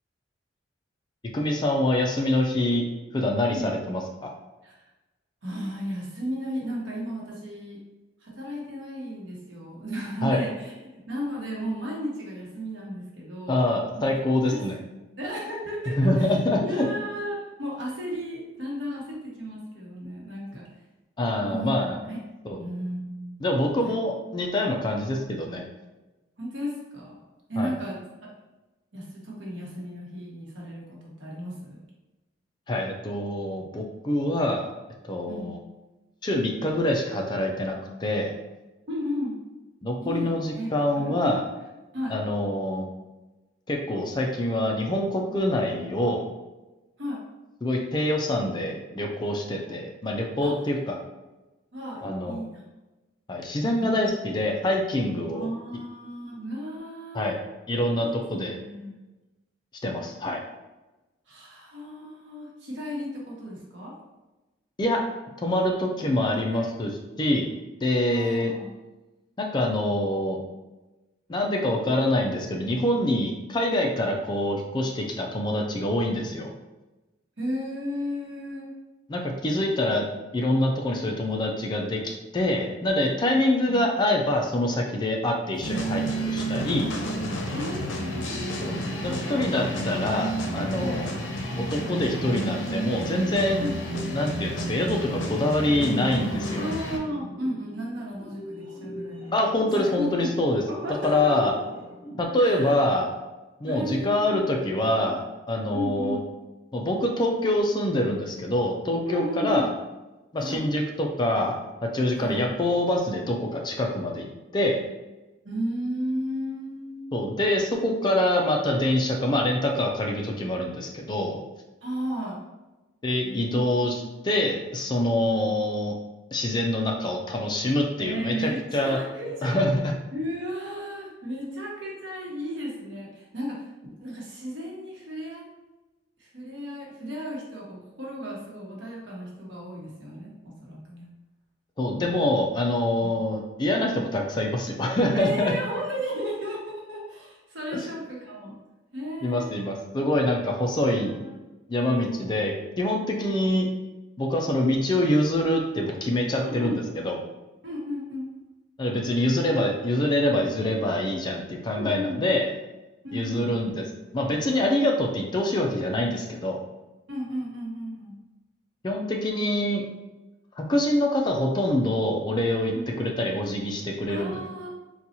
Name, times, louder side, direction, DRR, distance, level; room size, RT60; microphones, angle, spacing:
voice 1, 1.3-2.8 3.1-4.3 10.2-10.4 13.5-14.7 16.0-16.9 21.2-21.9 22.5-22.6 23.4-25.6 27.6-27.7 32.7-34.7 35.1-35.6 36.2-38.3 39.8-41.4 42.1-42.9 43.7-46.2 47.6-50.9 52.0-52.4 53.3-55.5 57.1-57.3 57.7-58.6 59.8-60.4 64.8-65.0 65.4-66.9 67.2-67.5 67.8-68.5 69.4-70.4 71.3-76.5 79.1-80.1 80.3-86.9 88.6-91.1 91.6-93.6 94.1-96.6 99.3-100.6 101.0-101.6 102.2-103.1 103.6-105.2 105.5-106.2 106.7-109.7 110.3-114.3 114.5-114.8 117.1-121.4 123.0-126.0 126.3-129.0 129.4-129.9 141.8-145.5 147.7-147.8 149.2-151.2 151.7-153.7 154.2-157.2 158.8-162.5 163.1-163.8 164.1-166.6 168.8-169.8 170.6-172.7 173.0-174.3, left 1 dB, 25° left, 1 dB, 0.3 m, -25 dB
voice 2, 5.4-7.8 8.2-13.6 14.5-14.6 15.2-16.4 16.6-20.7 21.4-21.7 22.0-22.2 22.5-23.5 23.8-23.9 25.0-25.1 26.4-27.2 27.5-28.0 28.9-31.8 35.3-35.5 38.9-39.4 40.0-40.7 41.1-41.3 41.9-42.2 47.0-47.2 50.4-50.5 51.7-52.6 53.8-54.1 55.3-57.4 58.0-58.1 58.5-59.0 61.3-63.9 66.2-66.7 68.1-68.7 77.4-78.7 83.7-83.8 87.5-88.6 89.0-89.6 90.7-91.1 93.6-93.7 96.6-99.4 99.7-100.3 100.8-101.5 102.4-102.8 103.7-104.6 105.7-106.2 109.0-109.7 110.4-110.6 112.1-112.4 115.4-117.1 121.8-122.4 123.2-123.9 125.1-125.5 128.0-129.5 130.1-133.7 134.0-135.5 136.2-141.1 143.0-143.1 145.1-148.5 148.9-149.6 150.9-151.3 151.9-152.3 153.2-153.4 156.4-156.8 157.6-158.3 161.7-162.2 163.0-163.5 167.1-168.1 172.7-172.9 174.1-174.7, equal, 75° right, -3 dB, 1.0 m, -34 dB
sound 1, 85.6-97.0, right 1 dB, 90° left, 0.5 m, -31 dB
sound 2, 86.0-102.8, equal, 10° right, 1.4 m, -43 dB
4.0 x 2.3 x 2.8 m, 1.1 s
head